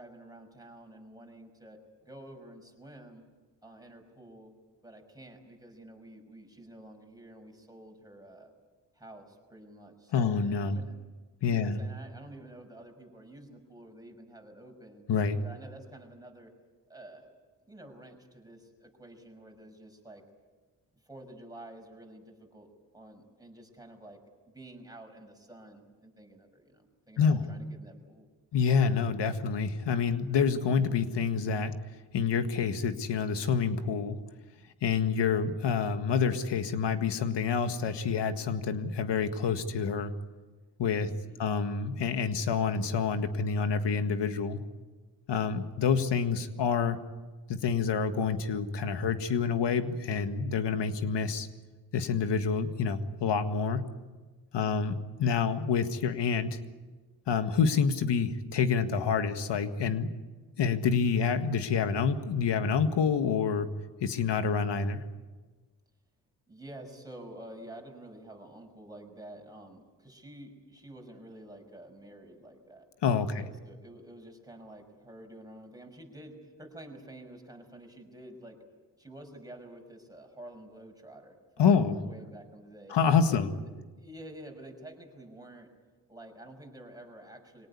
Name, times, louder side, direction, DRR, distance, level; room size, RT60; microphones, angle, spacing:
voice 1, 0.0-1.8 2.0-3.2 3.6-4.5 4.8-8.5 8.9-10.4 10.6-11.0 11.5-15.0 15.4-16.5 16.9-17.4 17.6-20.2 20.9-28.3 34.9-35.2 41.2-41.5 45.3-45.8 54.5-54.9 64.5-64.8 66.5-72.9 73.3-78.6 79.0-83.0 83.3-83.5 84.0-85.7 86.1-87.7, right 1 dB, 10° right, 2 dB, 5.8 m, -49 dB
voice 2, 10.1-10.8 11.4-11.8 15.1-15.4 27.2-27.5 28.5-31.7 32.1-34.2 34.8-40.1 40.8-41.1 41.4-44.6 45.3-47.0 47.5-51.5 51.9-53.9 54.5-56.6 57.3-60.1 60.6-63.7 64.0-65.0 73.0-73.4 81.6-82.0 82.9-83.5, left 6 dB, 75° left, 9 dB, 1.8 m, -27 dB
24.5 x 18.5 x 9.7 m, 1.3 s
cardioid pair, 85°, 42 cm